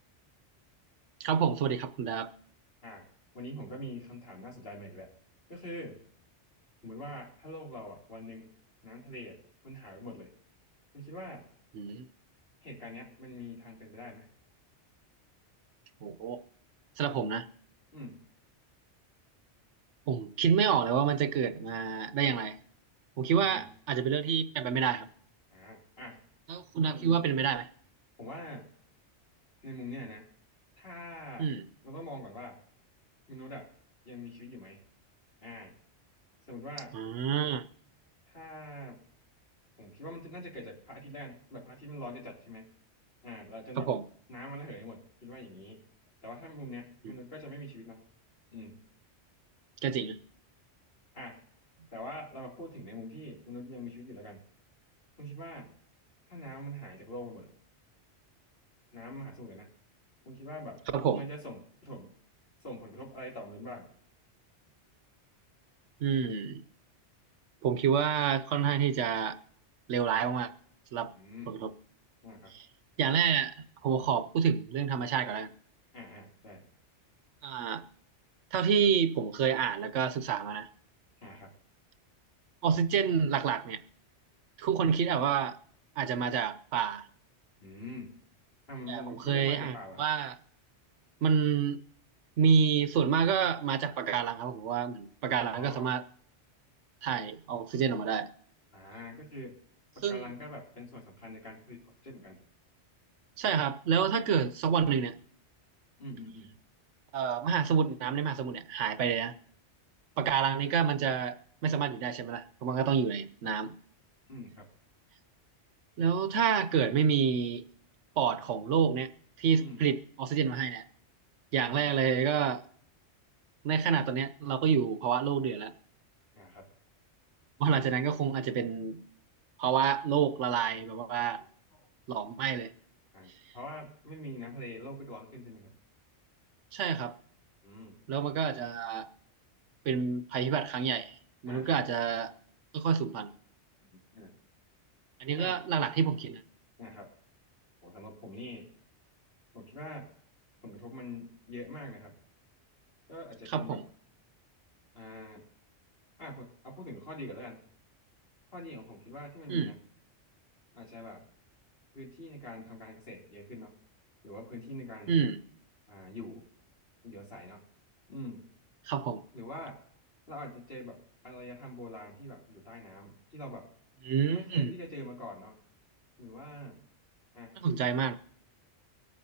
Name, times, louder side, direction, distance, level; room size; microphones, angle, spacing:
voice 1, 1.2-2.3 11.7-12.0 16.0-16.4 17.0-17.5 20.1-22.6 23.2-25.1 26.5-27.7 31.4-31.6 36.9-37.7 43.9-44.0 47.0-47.1 49.8-50.2 60.9-61.2 66.0-66.6 67.6-69.4 69.9-70.5 70.9-71.1 71.5-71.7 72.5-72.6 73.0-73.5 73.8-75.5 77.4-77.8 78.5-80.7 82.6-83.8 84.6-85.6 86.0-87.1 88.9-90.4 91.2-91.8 92.4-96.0 97.0-98.3 100.0-100.3 103.4-105.2 107.1-109.3 110.2-113.7 116.0-117.6 118.2-119.1 119.4-120.8 121.5-122.6 123.6-125.7 127.6-129.0 129.6-131.4 132.1-132.7 136.7-137.1 138.1-139.1 139.8-141.2 141.4-142.3 142.7-143.3 145.2-146.4 153.5-153.8 159.5-159.7 165.1-165.4 168.9-169.2 174.1-174.7 177.6-178.2, right 7 dB, 90° right, 1.1 m, -28 dB
voice 2, 3.3-5.1 5.5-6.0 6.8-8.5 8.8-10.3 10.9-11.5 12.6-14.3 17.9-18.3 23.3-23.7 25.5-26.2 26.9-27.2 28.2-28.7 29.6-30.3 30.8-31.5 31.8-32.6 33.3-33.7 34.0-34.8 35.4-35.8 36.5-37.0 38.3-39.0 39.8-42.7 43.2-43.9 44.3-45.8 46.2-48.0 48.5-48.8 51.1-51.4 51.9-54.4 55.2-55.7 56.3-57.5 58.9-59.7 60.2-60.8 61.1-62.1 62.6-63.9 71.1-71.6 72.2-72.5 75.9-76.7 81.2-81.5 87.6-88.2 88.7-90.0 95.4-96.0 98.7-99.6 99.9-102.4 106.0-106.5 114.3-114.7 119.6-119.8 121.6-121.9 126.3-126.7 131.4-131.5 131.7-131.9 133.1-135.7 137.6-138.0 141.5-141.8 143.9-144.3 145.4-145.6 146.8-147.1 147.8-148.7 149.5-150.1 150.6-152.2 153.1-153.8 154.9-155.4 156.2-157.6 158.5-159.8 160.7-161.3 161.9-163.7 164.2-165.1 165.9-166.4 167.0-167.6 168.1-168.5 169.3-169.8 170.3-173.7 174.3-175.6 176.2-176.8 177.3-177.6, left 1 dB, 55° left, 3.1 m, -44 dB
24.0 x 8.7 x 2.8 m
omnidirectional pair, 1.2 m